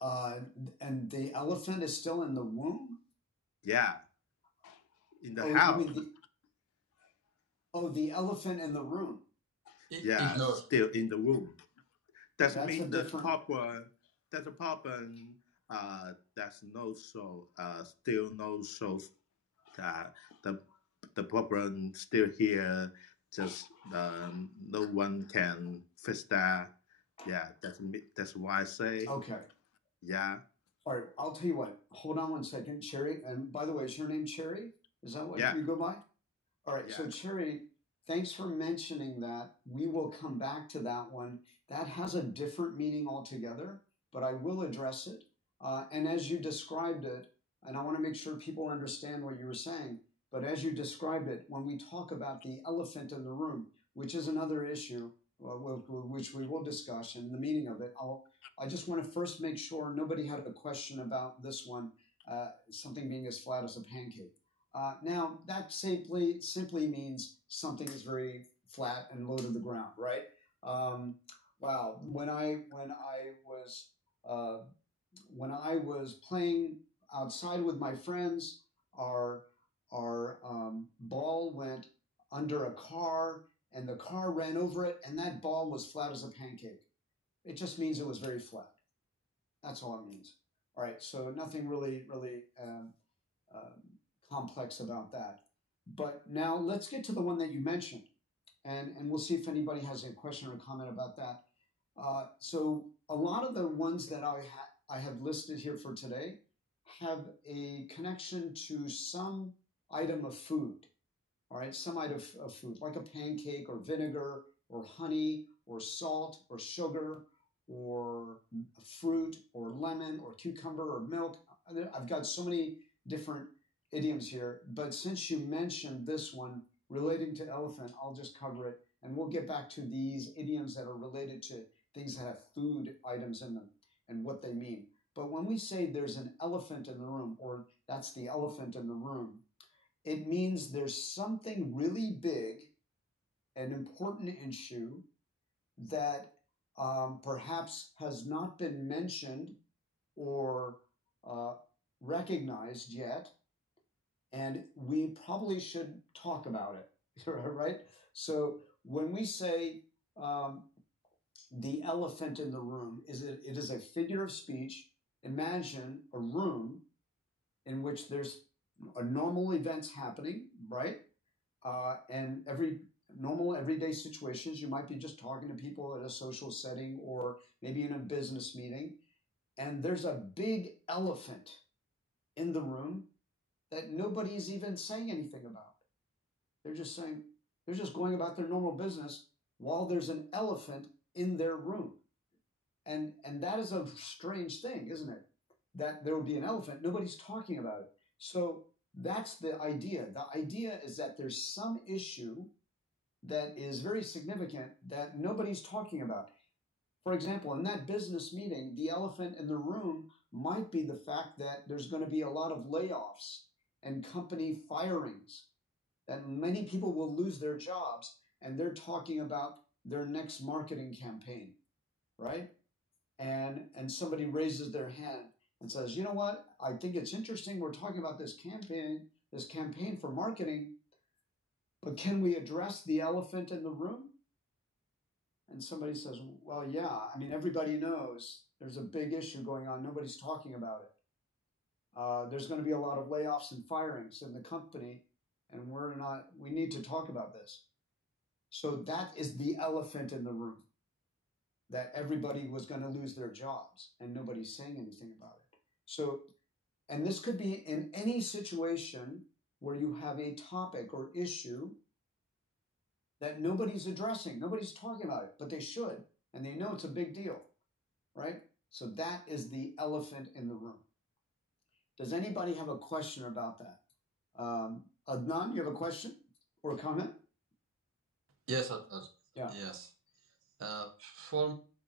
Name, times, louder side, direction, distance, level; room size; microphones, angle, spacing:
voice 1, 0.0-3.0 5.4-6.0 7.7-9.2 12.5-13.3 27.2-27.3 29.1-29.5 30.9-34.7 35.0-36.0 36.6-37.6 38.1-41.4 41.7-43.8 44.1-45.2 45.6-47.2 47.6-50.0 50.3-53.6 54.0-55.1 55.4-58.2 58.6-61.9 62.2-64.3 64.7-68.4 68.7-70.3 70.6-71.2 71.6-73.8 74.2-74.7 75.1-76.8 77.1-78.6 78.9-79.4 79.9-81.8 82.3-83.4 83.7-86.8 87.4-88.7 89.6-90.3 90.8-92.9 93.5-93.7 94.3-95.3 95.9-98.0 98.6-101.4 102.0-106.3 106.9-109.5 109.9-110.8 111.5-114.4 114.7-117.2 117.7-121.4 121.7-122.8 123.1-123.5 123.9-126.6 126.9-128.7 129.0-131.6 131.9-133.7 134.1-134.8 135.2-137.6 137.9-139.4 140.0-142.7 143.6-145.0 145.8-146.3 146.8-149.5 150.2-150.7 151.2-151.6 152.0-153.3 154.3-156.8 157.2-159.8 160.2-160.6 161.4-164.8 165.2-166.8 167.7-168.4 168.8-171.0 171.6-172.8 173.1-178.9 179.6-181.6 182.4-183.0 183.7-185.7 186.6-187.3 187.7-189.2 189.6-190.9 191.1-191.9 192.9-195.2 195.7-197.9 198.2-198.6 198.9-202.5 203.2-206.3 207.1-210.0 210.3-213.4 213.8-215.4 216.1-218.1 218.4-219.5 219.8-221.5 222.2-222.5 223.2-225.3 225.6-229.0 229.3-230.7 231.8-234.1 235.5-240.9 241.9-245.0 245.5-247.6 248.5-250.5 251.7-255.3 255.9-256.2 256.9-259.2 259.6-261.7 263.2-266.0 266.3-267.4 268.1-268.4 268.7-270.8 272.0-273.7 274.3-274.8 275.1-276.1 276.6-277.2 279.4-279.6, left 1 dB, 25° left, 0.5 m, -38 dB
voice 2, 3.6-4.0 4.6-4.8 5.2-5.9 10.0-10.4 10.7-11.5 12.2-13.9 14.3-15.3 15.7-19.1 19.7-20.6 21.2-23.1 23.3-26.7 27.3-29.1 30.0-30.4 35.3-35.6 36.8-37.1, left 7 dB, 90° left, 0.3 m, -34 dB
voice 3, 9.9-10.6 278.5-279.1 279.5-279.9 280.6-281.5, right 4 dB, 70° right, 0.6 m, -36 dB
3.8 x 2.6 x 2.5 m
head